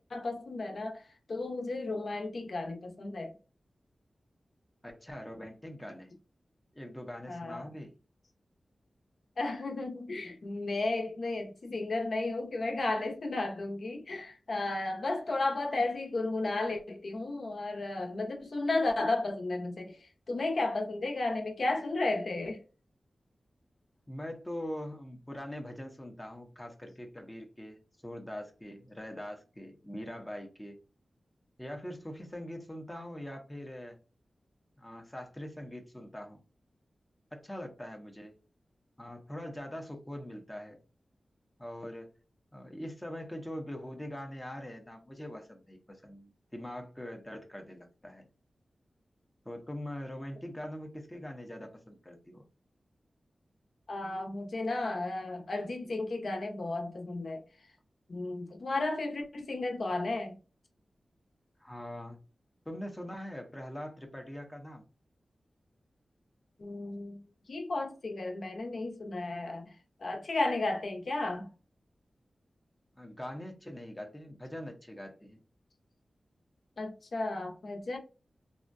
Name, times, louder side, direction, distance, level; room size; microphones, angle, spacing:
voice 1, 0.1-1.0 1.3-3.3 7.3-7.7 9.4-20.0 20.3-22.6 53.9-57.4 58.1-60.3 66.6-67.2 67.5-69.7 70.0-71.5 76.8-78.0, left 2 dB, 60° left, 0.8 m, -33 dB
voice 2, 4.8-6.1 6.7-7.9 24.1-30.8 31.6-34.0 34.8-36.4 37.3-38.4 39.0-40.8 41.6-42.1 42.5-48.3 49.4-52.4 61.6-62.2 62.7-64.8 73.0-75.4, left 1 dB, 10° left, 0.6 m, -42 dB
3.5 x 2.2 x 2.5 m
wide cardioid pair, 130°, 0 cm